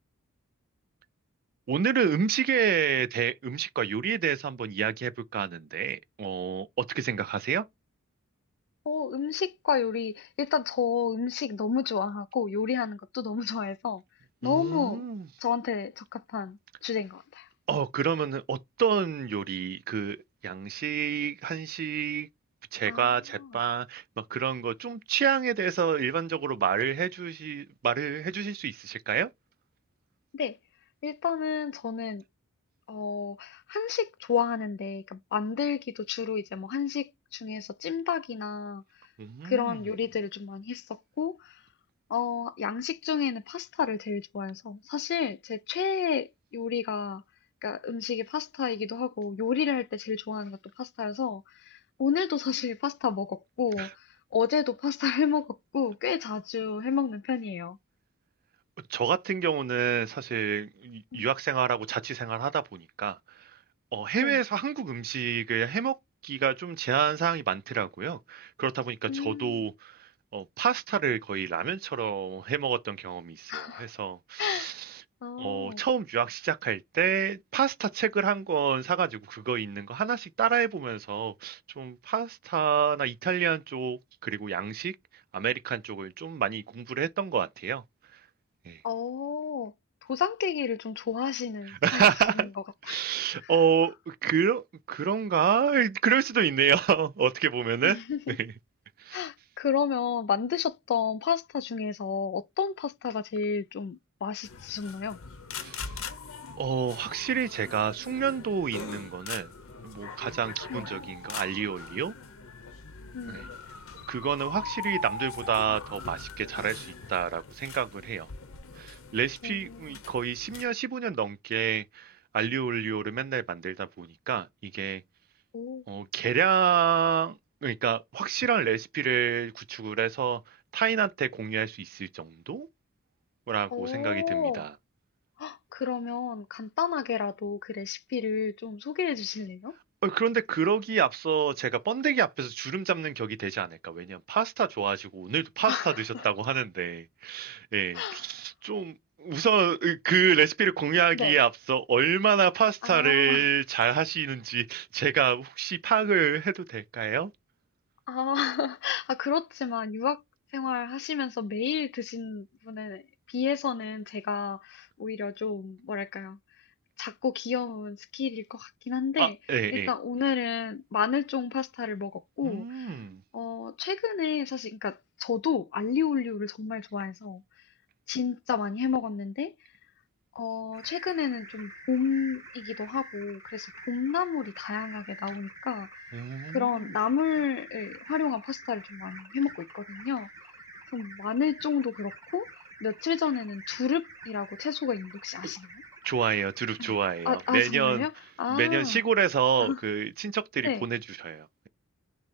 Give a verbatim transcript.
오늘은 음식에 대, 음식과 요리에 대해서 한번 이야기해 볼까 하는데, 어, 어떻게 생각하세요? 어, 음식과 요리. 일단 저 음식 너무 좋아하고 요리하는 것도 너무 좋아해서 너무 음, 저한테 적합한 주제인 것 같아요. 어, 그러면은 어떤 요리, 그, 양식, 한식, 제과, 아, 제빵, 막 그런 거 좀 취향에 대해서 일반적으로 말을 해주시, 말을 해주실 수 있으실까요? 네. 일단은 저는, 어, 한식 좋아하는데, 그러니까 만들기도 주로 이제 뭐 한식 중에서 찜닭이나 그런 음, 요리들을 좀 많이 했었고, 어, 양식 중에는 파스타를 제일 좋아해서 사실 제 최애 요리가 그러니까 음식이 파스타이기도 하고 요리를 할 때 제일 좋아하는 것도 파스타여서 오늘도 사실 파스타 먹었고 어제도 파스타 해 먹었고 꽤 자주 해 먹는 편이에요. 저 같은 경우는 사실 유학 생활하고 자취 생활 하다 보니까, 어, 네. 해외에서 한국 음식을 해먹기가 좀 제한 사항이 많더라고요. 그렇다 보니까 음, 저도 어, 파스타를 거의 라면처럼 해먹었던 경험이 있어요. 해서 어, 어, 처음 유학 시작할 때 파스타 책을 한 권 사가지고 그거 있는 거 하나씩 따라해보면서 좀 파스타나 이탈리안 쪽 그리고 양식, 아메리칸 쪽을 좀 많이 공부를 했던 것 같아요. 예. 어, 도장 깨기를 좀 좋아하시는 타입이신 것 같아요. 어, 그, 그런가? 그럴 수도 있네요. 어떻게 보면은. 네. 그러면 만드셨던 파스타 중에서 어떤 파스타가 제일 좀 맛있으셨나요? 어, 확실히 제가 숙련도 있는 거는 뭐 가장 네. 기본적인 거 알리오 올리오? 네. 음. 그거는 확실히 남들보다 더 맛있게 잘할 수 있다라고 생각을 해요. 레시피 오. 거의 십 년, 십오 년 넘게 알리오 올리오를 맨날 만들다 보니까 이게 오. 어, 계량, 그러니까 확실한 레시피를 구축을 해서 타인한테 공유할 수 있을 정도라고 생각이 오. 듭니다. 그러면 간단하게라도 그 레시피를 좀 소개해 주실래요? 어, 그런데 그러기에 앞서 제가 번데기 앞에서 주름 잡는 격이 되지 않을까. 왜냐면 파스타 좋아하시고 오늘도 파스타 드셨다고 하는데, 예. 좀 우선 그 레시피를 공유하기에 네. 앞서 얼마나 아, 파스타를 잘 하시는지 제가 혹시 파악을 해도 될까요? 아, 아, 그렇지만 유학 생활 하시면서 매일 드신 분에 비해서는 제가 오히려 좀, 뭐랄까요. 작고 귀여운 스킬일 것 같긴 아, 한데, 예, 예. 일단 오늘은 마늘종 파스타를 먹었고, 음, 어, 최근에 사실, 그러니까 저도 알리올리오를 정말 좋아해서 진짜 많이 해 먹었는데, 어, 최근에는 좀 봄이기도 하고, 그래서 봄나물이 다양하게 나오니까, 그런 음. 나물을 활용한 파스타를 좀 많이 해 먹고 있거든요. 좀 마늘종도 그렇고, 며칠 전에는 두릅이라고 채소가 있는데 혹시 아시나요? 좋아해요. 두릅 아, 좋아해요. 아, 매년, 정말요? 매년 아, 시골에서 그 친척들이 네. 보내주셔요.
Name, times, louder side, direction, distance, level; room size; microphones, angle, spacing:
voice 1, 1.7-7.6 14.4-15.2 17.7-20.2 20.4-22.3 22.7-29.3 39.2-39.7 53.8-53.9 58.9-63.2 63.9-66.0 66.2-70.0 70.3-74.9 75.4-84.9 85.3-87.8 88.7-88.8 91.8-92.5 92.9-98.0 98.4-98.5 99.1-99.2 105.6-105.9 106.6-109.5 109.8-112.1 113.3-113.5 114.1-118.3 118.8-125.0 125.9-130.4 130.7-132.7 133.5-134.7 140.0-157.3 169.2-169.9 172.4-173.2 186.1-186.7 195.4-195.5 196.0-198.0 198.5-201.7, right 8 dB, 45° right, 0.3 m, -28 dB
voice 2, 8.9-14.0 14.4-15.1 15.4-17.5 22.9-23.1 23.4-23.5 30.3-30.6 31.0-32.2 32.9-37.1 37.3-38.8 39.4-40.8 41.2-41.5 42.1-47.2 47.6-51.4 51.7-53.9 54.3-57.8 61.1-61.3 64.2-64.4 69.1-69.7 73.5-73.9 74.4-74.7 75.2-75.8 88.8-89.7 90.0-92.0 92.4-92.5 92.9-93.0 93.4-93.5 97.8-98.4 99.1-105.2 110.7-110.8 113.1-113.5 119.4-119.8 125.5-125.8 133.7-134.6 135.4-139.7 145.7-146.2 147.9-148.2 151.1-151.4 152.8-153.4 158.1-160.2 160.5-163.0 163.3-166.4 167.0-169.3 169.7-172.9 173.3-177.4 178.1-179.5 180.4-185.9 186.5-190.3 190.9-192.5 192.8-195.8 196.8-196.9 197.3-198.1 198.4-199.0 199.6-199.8 200.6-200.9, left 7 dB, 50° left, 0.3 m, -30 dB
sound 1, 104.4-120.6, left 4 dB, 65° left, 0.8 m, -41 dB
sound 2, 180.7-197.7, right 2 dB, 15° right, 1.4 m, -47 dB
6.1 x 2.1 x 4.2 m
head